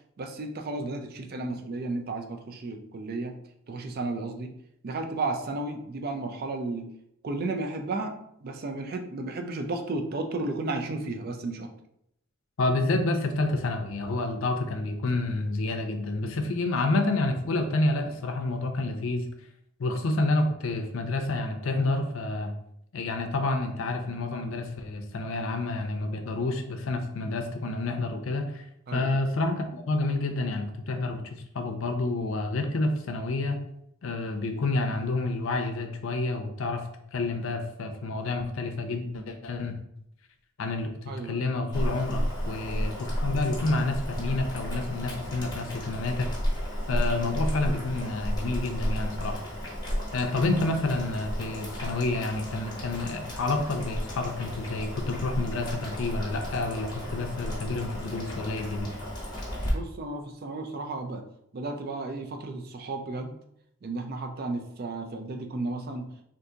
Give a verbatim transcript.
بس انت خلاص بدات تشيل فعلا مسؤوليه ان انت عايز بقى تخش الكليه، تخش ثانوي قصدي. دخلت بقى على الثانوي، دي بقى المرحله اللي كلنا بنحبها، بس ما بنحب ما بنحبش الضغط والتوتر اللي كنا عايشين فيها، بس مش اكتر. هو بالذات بس في ثالثة ثانوي هو الضغط كان بيكون زيادة جدا، بس في عامة يعني في أولى وتانية لا الصراحة الموضوع كان لذيذ. وخصوصا إن أنا كنت في مدرسة يعني بتحضر ف يعني طبعا أنت عارف إن معظم المدارس في الثانوية العامة يعني ما بيحضروش، بس أنا في مدرستي كنا بنحضر وكده. ايوه. فالصراحة كان الموضوع جميل جدا، يعني كنت بتحضر وبتشوف صحابك برضه. وغير كده في الثانوية آه، بيكون يعني عندهم الوعي زاد شوية، وبتعرف تتكلم بقى في في مواضيع مختلفة جدا عن اللي كنت ايوه. بتتكلمها طول عمرك، وخصوصا بقى بيكون مع ناس فاهمينك او ناس من نفس سنك نفس اهتماماتك. فالموضوع فعلا بيكون آه، جميل جدا يعني صراحة. آه، طب انت مثلا في الثانوية يعني كان كان علاقتك باصحابك كانت ازاي؟ كنت بتروح المدرسة كان فيه ولا لا، ولا كنت بس بتجري من الدروس ولا ايه الدنيا؟ بص انا في الثانويه بصراحه ب- بدات بقى ايه فتره الصحاب بجد. لان احنا حتى يعني في في اعدادي كنا مثلا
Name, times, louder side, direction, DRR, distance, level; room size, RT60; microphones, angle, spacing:
voice 1, 0.2-3.4 3.7-4.5 4.8-6.9 7.2-8.1 8.4-11.7 28.9-29.1 41.1-41.4 59.6-61.2 61.5-63.3 63.8-66.1, right 2 dB, 45° right, 5 dB, 0.4 m, -33 dB
voice 2, 12.6-19.3 19.8-22.5 22.9-28.6 28.9-33.6 34.0-39.8 40.6-46.3 46.9-49.4 50.1-58.9, left 2 dB, 75° left, 6 dB, 0.5 m, -29 dB
Boiling, 41.7-59.7, equal, 20° left, 1.0 m, -33 dB
3.7 x 2.6 x 2.7 m, 0.75 s
head